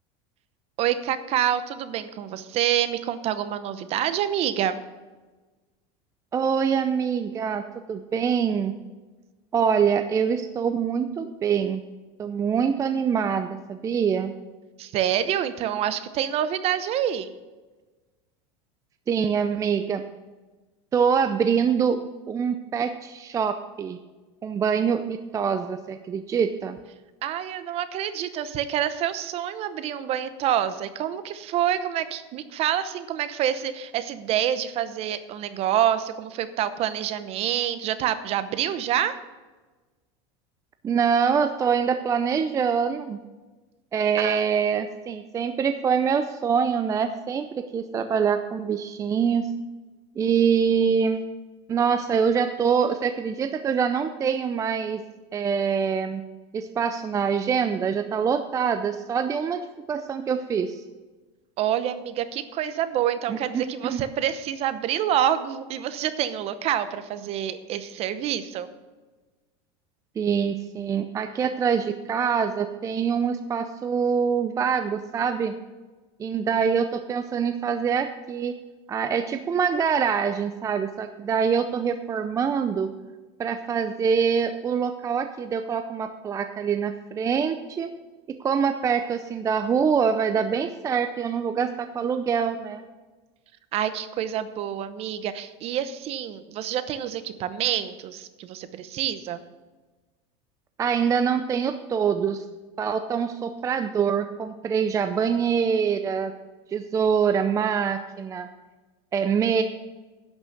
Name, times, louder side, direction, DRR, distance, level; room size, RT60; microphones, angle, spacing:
voice 1, 0.8-4.8 14.8-17.3 27.2-39.1 44.2-44.4 61.6-68.7 93.7-99.4, right 10 dB, 45° right, 13 dB, 0.8 m, -27 dB
voice 2, 6.3-7.6 7.9-8.7 9.5-11.8 12.2-14.3 19.1-20.0 20.9-22.0 22.3-24.0 24.4-26.8 40.8-43.2 43.9-49.5 50.2-51.2 51.7-55.0 55.3-56.2 56.5-60.8 63.3-64.0 70.2-75.6 76.2-78.5 78.9-82.9 83.4-87.9 88.3-92.8 100.8-102.4 102.8-106.3 106.7-108.5 109.1-109.6, right 6 dB, 20° right, 8 dB, 0.5 m, -24 dB
11.0 x 6.2 x 6.5 m, 1.2 s
supercardioid pair, 135°, 15 cm